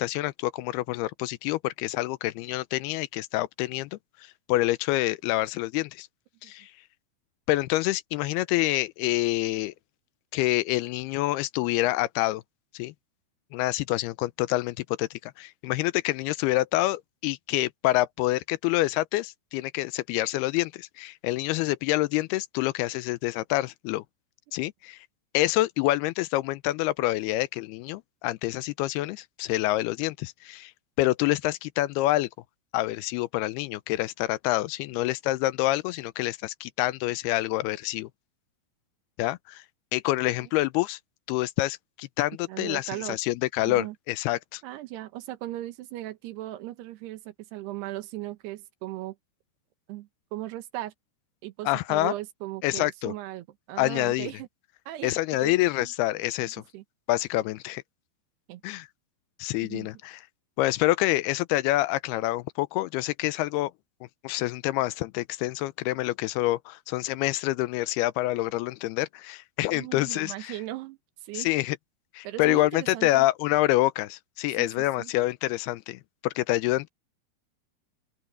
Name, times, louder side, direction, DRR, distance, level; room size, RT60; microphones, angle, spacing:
voice 1, 0.0-4.0 4.5-6.1 6.4-6.7 7.5-9.7 10.3-12.4 12.7-12.9 13.5-24.0 24.5-25.0 25.3-30.7 31.0-32.3 32.7-38.1 39.2-39.6 39.9-41.0 41.3-44.6 51.7-52.1 52.6-53.1 53.8-54.3 55.0-56.6 57.1-57.8 58.6-58.9 59.4-60.2 60.6-63.7 64.2-70.5 71.3-71.8 72.1-76.9, left 17 dB, 85° left, 2.6 m, -27 dB
voice 2, 42.5-43.2 43.6-44.0 44.6-49.2 49.9-50.9 51.4-54.5 54.9-55.9 56.4-56.8 58.5-58.6 59.6-59.9 69.7-71.5 72.2-73.3 74.6-74.7 75.0-75.1, right 15 dB, 90° right, 3.2 m, -38 dB
open air
omnidirectional pair, 4.6 m